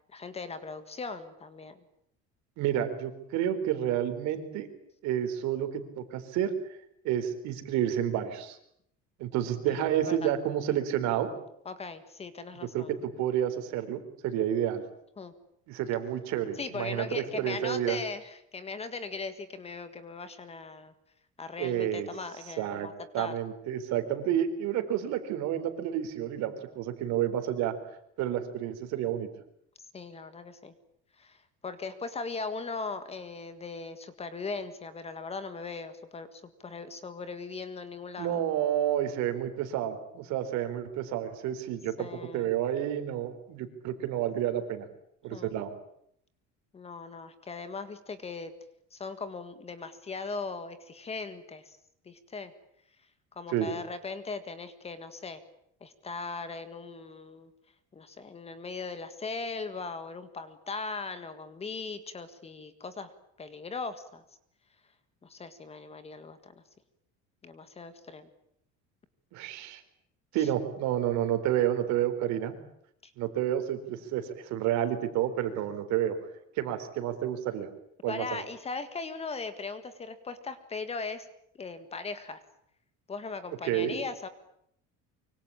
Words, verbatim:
la gente de la producción también. Mira, yo creo que realmente eso lo que toca hacer es inscribirse en varios. Entonces deja ese ya como seleccionado. Ok, sí, tenés Yo creo que razón. tú podrías hacerlo, sería ideal Mm. y sería muy chévere. Sí, porque no Imagínate la que, que me experiencia de vida. anote, que me anote no quiere decir que me, que me vayan a, a realmente tomar, que, como aceptar. Exactamente, exactamente. Y, y una cosa es la que uno ve en la televisión y la otra cosa que uno ve más allá, pero la experiencia sería bonita. Sí, la verdad que sí. Porque después había uno eh, de supervivencia, pero la verdad no me veo super- super- sobreviviendo en ningún lado. No, y se ve muy pesado, o sea, se ve muy pesado. Ese sí, yo Sí. tampoco te veo ahí, no, yo creo que no valdría la pena por ese Mm. lado. No, no, es que además, viste que son como demasiado exigentes, ¿viste? Como que de Sí, repente tenés que, no sé, estar en un, no sé, en el medio de la selva o en un pantano con bichos y cosas peligrosas. No sé si me animaría a algo tan así. Demasiado extremo. sí, no, no, no, no, no te veo, no te veo, Karina. No te veo, es, es- es- es un reality y todo, pero no, no te veo. ¿Qué más? ¿Qué más te gustaría? ¿Cuál más Pará, hay? y sabés que hay uno de preguntas y respuestas, pero es en parejas. ¿Vos no me Ok, acompañarías?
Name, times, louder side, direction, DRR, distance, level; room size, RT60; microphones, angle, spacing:
voice 1, 0.1-1.8 9.6-10.3 11.7-12.9 15.2-15.3 16.6-20.9 21.4-23.3 29.9-30.7 31.2-38.4 42.0-42.5 45.3-45.5 46.7-48.5 48.9-51.8 52.1-52.5 53.4-55.4 55.8-57.5 57.9-63.1 63.4-64.2 65.2-66.6 67.4-68.3 70.4-70.5 73.0-73.1 78.1-81.3 81.6-82.4 83.1-84.3, left 4 dB, 20° left, 11 dB, 1.8 m, -39 dB
voice 2, 2.6-4.7 5.0-6.5 7.0-8.6 9.2-11.3 12.7-14.8 15.7-18.0 21.6-22.1 22.6-22.9 23.1-27.7 28.2-29.3 38.2-42.1 42.3-44.9 45.2-45.7 53.5-53.7 69.3-69.8 70.3-72.6 73.2-76.2 76.6-77.7 78.0-78.4 83.6-84.0, right 11 dB, 65° right, 9 dB, 4.1 m, -30 dB
25.5 x 24.5 x 8.8 m, 0.72 s
cardioid pair, 175°, 31 cm